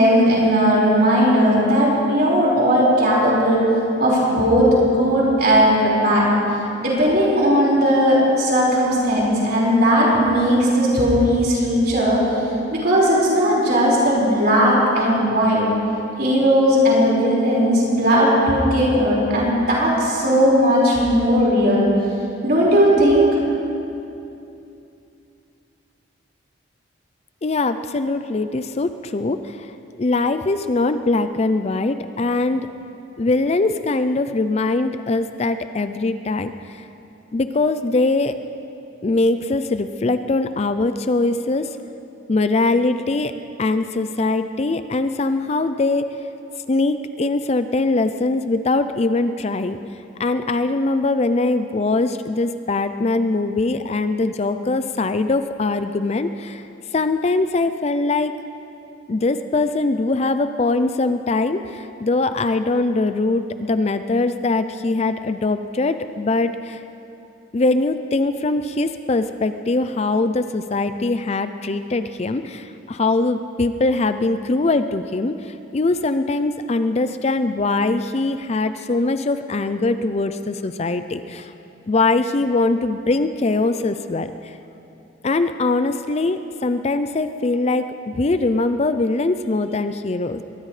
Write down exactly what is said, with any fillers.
and a reminder that we are all capable of both good and bad, depending on the circumstance, and that makes the stories richer because it's not just the black and white heroes and the villains blood together, and that's so much more real. Don't you think? Yeah, absolutely. It is so true. Life is not black and white, and villains kind of remind us that every time because they makes us reflect on our choices, morality and society, and somehow they sneak in certain lessons without even trying. And I remember when I watched this Batman movie and the Joker side of argument, sometimes I felt like this person do have a point sometime, though I don't root the methods that he had adopted. But when you think from his perspective how the society had treated him, how people have been cruel to him, you sometimes understand why he had so much of anger towards the society, why he want to bring chaos as well. And honestly, sometimes I feel like we remember villains more than heroes.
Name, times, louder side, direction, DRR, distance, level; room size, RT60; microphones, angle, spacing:
voice 1, 0.0-3.6 4.0-6.4 6.8-12.2 12.7-15.7 16.2-21.9 22.4-23.3, equal, 50° right, -5 dB, 5.1 m, -17 dB
voice 2, 27.4-29.7 30.0-32.7 33.2-36.8 37.3-38.4 39.0-41.8 42.3-46.2 46.7-49.8 50.2-56.7 56.9-58.3 59.1-66.8 67.5-81.5 81.9-84.6 85.2-90.4, left 3 dB, 35° left, 10 dB, 0.4 m, -22 dB
23.0 x 19.0 x 3.3 m, 2.7 s
head